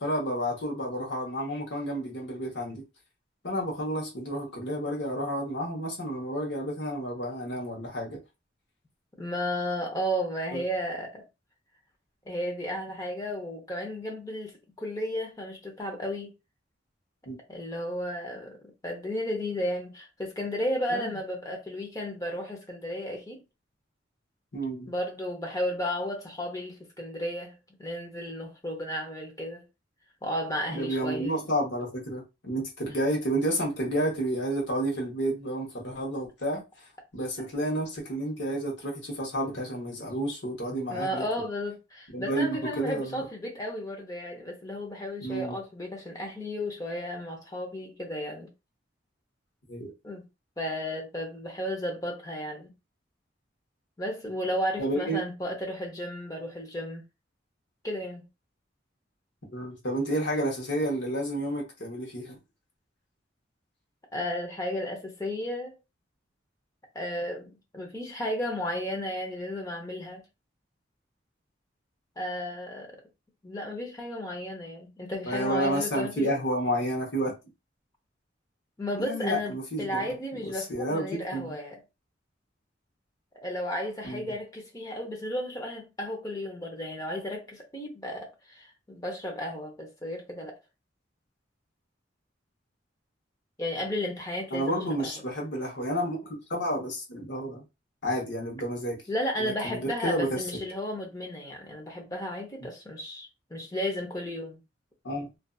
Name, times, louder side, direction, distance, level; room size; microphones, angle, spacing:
voice 1, 0.0-2.8 3.4-8.2 10.5-10.6 17.3-17.4 20.9-21.1 24.5-24.9 30.7-36.6 37.1-41.2 42.1-43.2 45.2-45.6 49.7-49.9 54.8-55.2 59.5-62.4 75.2-77.3 78.9-80.1 80.3-81.5 84.0-84.2 94.5-97.6 98.0-99.0 99.4-100.4 105.0-105.3, right 1 dB, 65° left, 1.0 m, -30 dB
voice 2, 9.2-11.3 12.3-16.3 17.5-23.4 24.9-29.7 30.2-31.3 40.9-48.5 50.0-50.2 50.6-52.7 54.0-57.0 57.8-58.3 64.1-65.8 66.9-70.2 72.2-73.0 73.4-76.4 78.8-81.8 83.4-90.6 93.6-95.1 99.1-104.6, left 1 dB, 20° left, 0.7 m, -33 dB
2.5 x 2.3 x 2.3 m
head